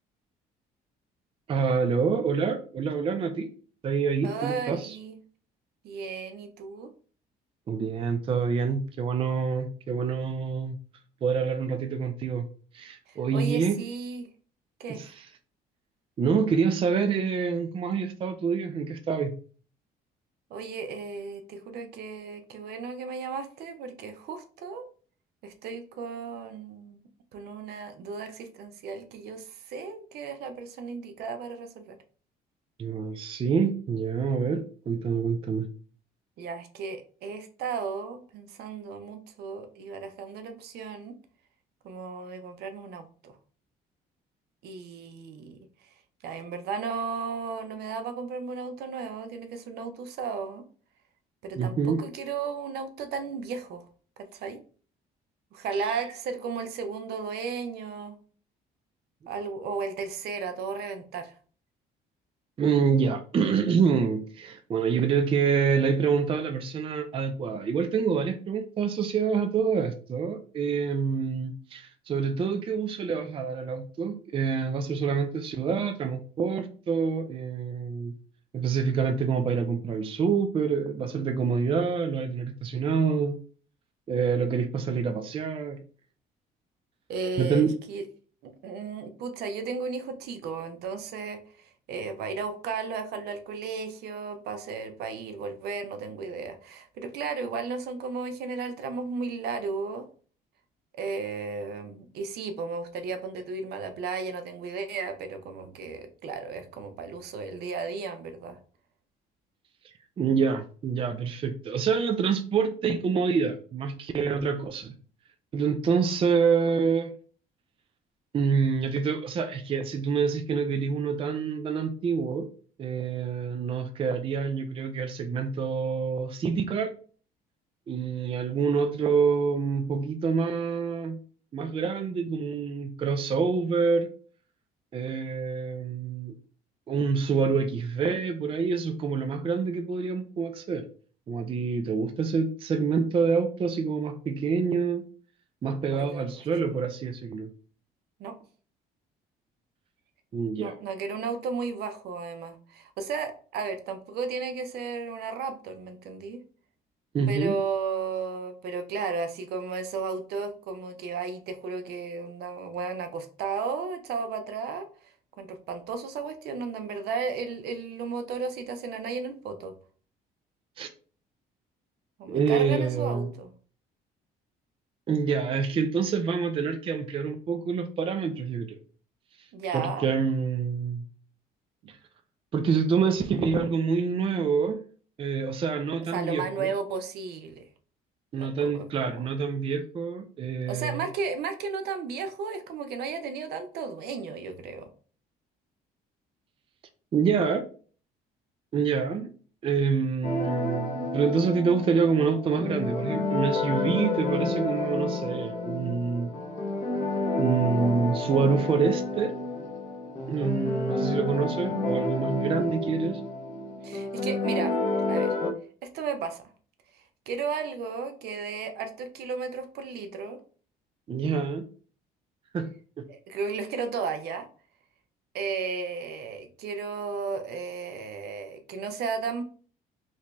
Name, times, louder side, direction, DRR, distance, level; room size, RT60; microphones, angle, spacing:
voice 1, 1.5-3.5 3.8-5.0 7.7-10.8 11.2-12.5 12.7-13.8 14.9-15.3 16.2-19.4 32.8-35.7 51.5-52.0 55.8-56.0 62.6-78.1 78.5-83.4 84.1-85.8 87.4-87.7 110.2-115.0 115.5-117.1 118.3-122.5 122.8-126.9 127.9-131.2 131.5-134.1 134.9-136.3 136.9-140.8 141.3-145.0 145.6-147.5 150.3-150.8 157.1-157.6 170.8-170.9 172.3-173.3 175.1-178.8 179.7-181.1 182.5-184.8 185.2-186.7 188.3-191.1 197.1-197.6 198.7-199.3 199.6-206.3 207.4-209.3 210.3-213.2 221.1-221.7 222.5-222.7 223.0-223.1, right 6 dB, 30° right, 7 dB, 0.4 m, -27 dB
voice 2, 4.2-5.2 5.8-6.9 13.1-14.3 14.8-15.0 20.5-24.8 25.4-27.0 27.3-32.0 36.4-41.1 41.8-43.4 44.6-45.6 46.2-50.6 51.4-53.8 54.3-54.6 55.5-58.2 59.3-61.3 87.1-88.0 88.4-100.0 101.0-108.6 145.9-146.3 146.6-146.8 148.2-148.3 150.6-156.4 157.3-164.8 165.4-169.7 172.2-173.5 179.5-180.1 186.1-187.6 188.4-189.2 190.7-194.9 213.8-214.7 215.1-215.3 215.9-216.4 216.9-220.4 223.1-224.5 225.3-229.4, right 5 dB, 70° right, 7 dB, 0.6 m, -34 dB
sound 1, 200.2-215.5, left 2 dB, 50° left, 1.2 m, -30 dB
2.9 x 2.7 x 3.3 m, 0.41 s
cardioid pair, 110°, 17 cm